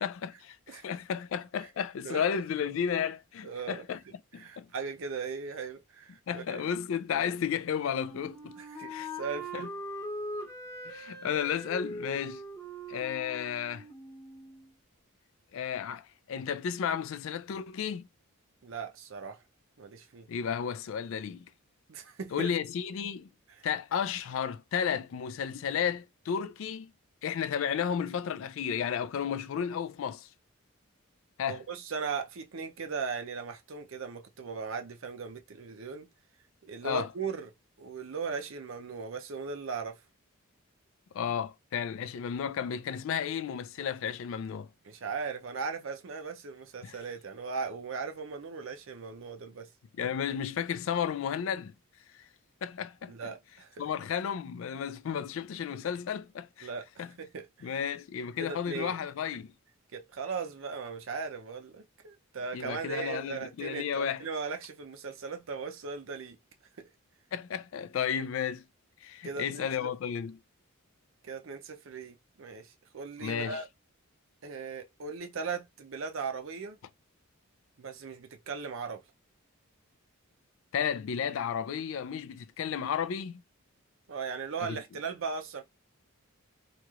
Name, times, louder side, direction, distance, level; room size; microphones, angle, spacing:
voice 1, 0.0-4.0 4.3-4.7 6.3-8.6 8.9-9.1 9.5-9.7 10.9-12.4 12.9-13.9 15.5-18.1 20.3-21.5 22.3-23.3 23.6-26.9 27.2-30.3 31.4-31.6 36.8-37.1 41.1-44.7 46.8-47.0 50.0-51.7 52.1-52.3 52.6-53.3 53.8-56.7 57.0-57.1 57.6-59.5 62.5-64.2 67.3-68.6 69.0-70.4 73.2-73.6 80.7-83.4 84.6-84.8, left 7 dB, 65° left, 0.3 m, -33 dB
voice 2, 3.4-3.8 4.4-6.6 8.6-9.5 18.6-19.4 19.8-20.3 21.9-22.5 23.6-23.7 31.5-36.1 36.6-37.5 37.8-40.0 44.8-49.7 53.1-53.8 56.6-57.8 58.4-59.0 59.9-66.4 69.2-69.9 71.2-73.7 74.4-76.8 77.8-79.0 84.1-85.6, right 5 dB, 60° right, 0.5 m, -38 dB
Wind instrument woodwind instrument, 7.9-14.7, equal, 10° left, 0.7 m, -41 dB
3.0 x 2.8 x 2.3 m
head